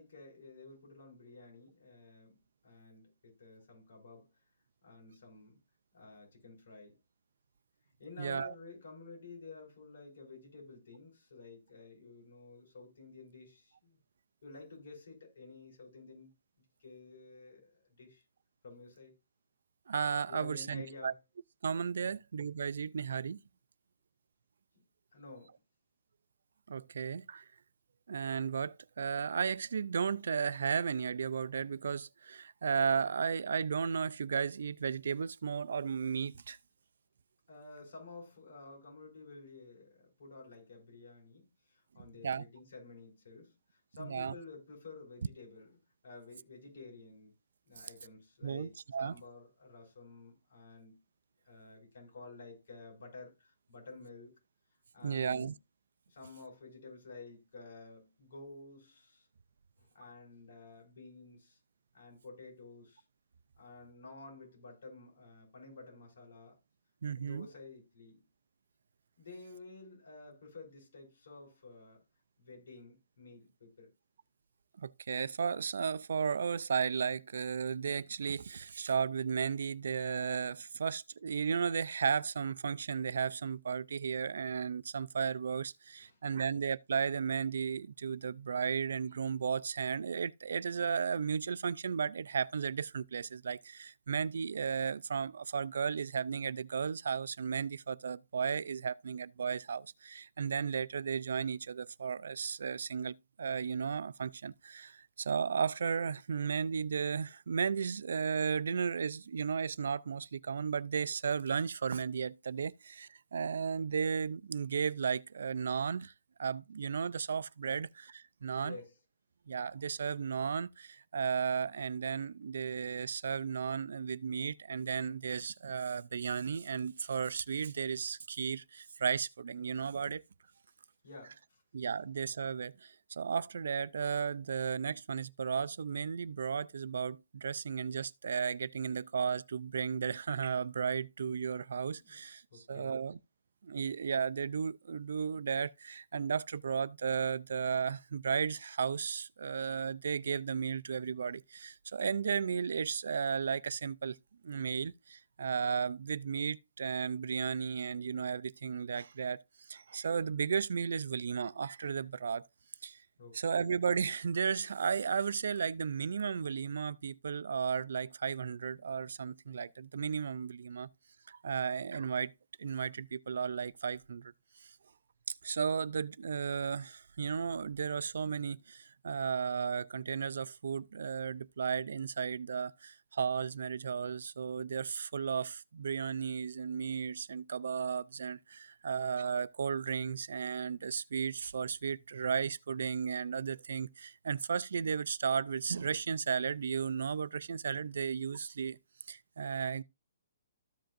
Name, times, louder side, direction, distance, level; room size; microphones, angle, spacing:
voice 1, 0.0-2.4 2.6-4.3 4.8-5.6 5.9-7.0 8.0-14.0 14.4-16.3 16.8-18.2 18.6-19.1 20.3-21.1 22.0-22.1 24.7-24.8 25.1-25.6 37.5-47.3 47.7-51.0 51.5-54.3 54.9-55.5 56.1-59.3 59.8-61.6 61.9-63.0 63.6-66.6 67.2-68.2 69.2-72.0 72.4-73.9 86.0-86.2 117.7-117.8 118.6-118.9 131.0-131.6 142.0-143.0 163.2-163.7, left 3 dB, 70° left, 5.6 m, -52 dB
voice 2, 8.2-8.5 19.9-21.1 21.6-23.4 26.7-27.4 28.1-36.6 42.2-42.4 44.0-44.3 48.4-49.2 55.0-55.5 67.0-67.5 74.8-116.1 116.4-118.8 119.5-130.2 131.7-143.2 143.6-154.2 154.4-159.4 159.7-162.4 162.8-163.0 163.3-170.9 171.3-172.3 172.6-174.3 175.4-198.8 199.1-199.8, right 6 dB, 70° right, 0.4 m, -34 dB
14.0 x 5.1 x 2.5 m
hypercardioid pair, 170°, 0 cm